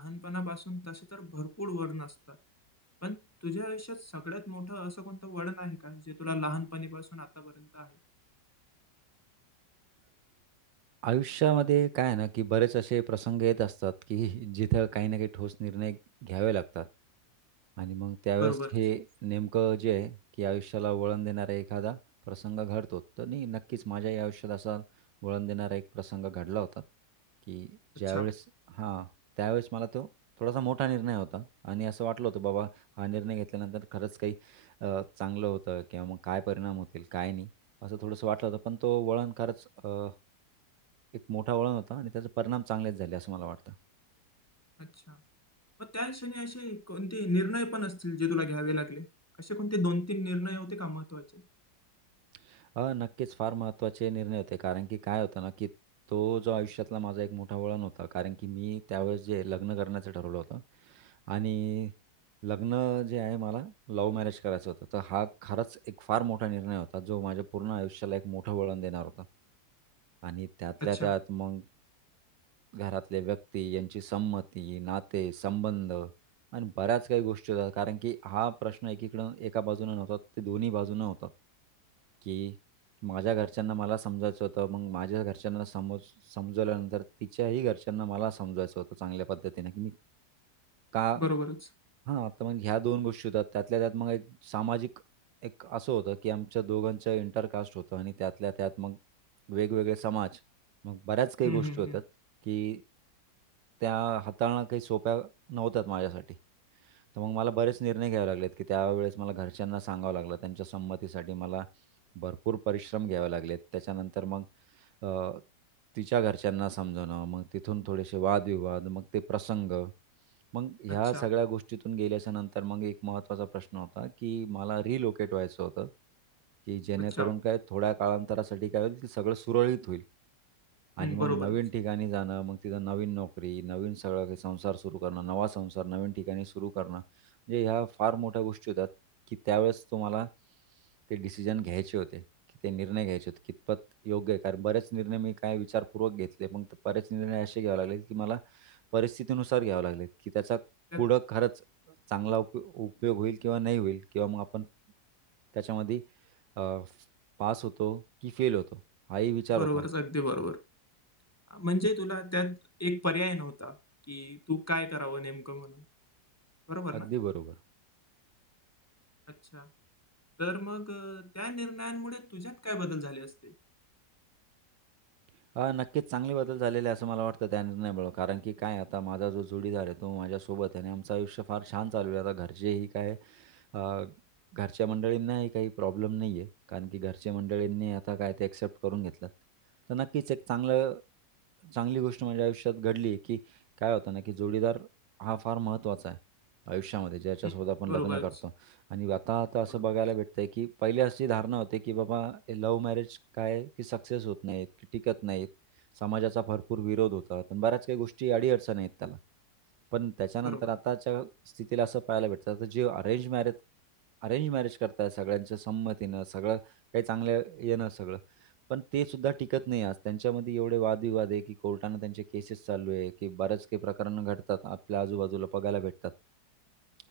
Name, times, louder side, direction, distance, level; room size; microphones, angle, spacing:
voice 1, 0.0-2.4 3.0-3.2 3.4-7.9 18.4-18.7 28.1-28.3 44.8-45.2 45.8-49.1 49.4-51.4 70.8-71.1 91.2-91.6 101.4-102.0 120.9-121.3 127.0-127.3 131.0-131.6 150.9-151.0 159.6-160.6 161.5-163.8 164.1-165.8 166.7-167.1 169.5-169.7 170.4-173.5 197.4-197.5 197.9-198.3 210.4-210.7, left 1 dB, 15° left, 0.5 m, -34 dB
voice 2, 11.0-16.9 17.8-22.0 22.3-24.8 25.2-26.7 27.5-28.3 28.7-29.1 29.4-30.1 30.4-32.7 33.0-37.5 37.8-39.5 39.8-40.1 41.3-43.6 52.8-55.7 56.1-60.6 61.3-61.9 62.4-69.3 70.2-71.6 72.7-76.1 76.5-81.3 82.3-82.5 83.0-90.0 90.9-91.2 92.1-94.9 95.4-99.0 99.5-100.3 100.8-102.0 102.5-102.8 103.8-106.2 107.2-111.7 112.2-114.5 115.0-115.4 115.9-119.9 120.5-125.9 126.7-130.0 131.0-137.0 137.5-138.9 139.5-140.3 141.1-142.2 142.6-143.3 143.7-143.8 144.0-150.1 150.3-150.6 151.0-151.5 152.1-154.7 155.5-156.0 156.6-156.9 157.4-158.8 159.1-159.8 166.9-167.5 175.6-183.2 183.7-184.1 184.5-189.3 189.9-191.0 191.6-193.4 193.8-194.9 195.2-196.2 196.7-198.3 198.9-204.7 204.9-205.5 206.0-209.2 209.9-211.3 211.6-213.5 214.2-216.6 216.9-218.2 218.7-225.9, right 11 dB, 90° right, 1.6 m, -32 dB
9.8 x 9.8 x 3.4 m
omnidirectional pair, 1.9 m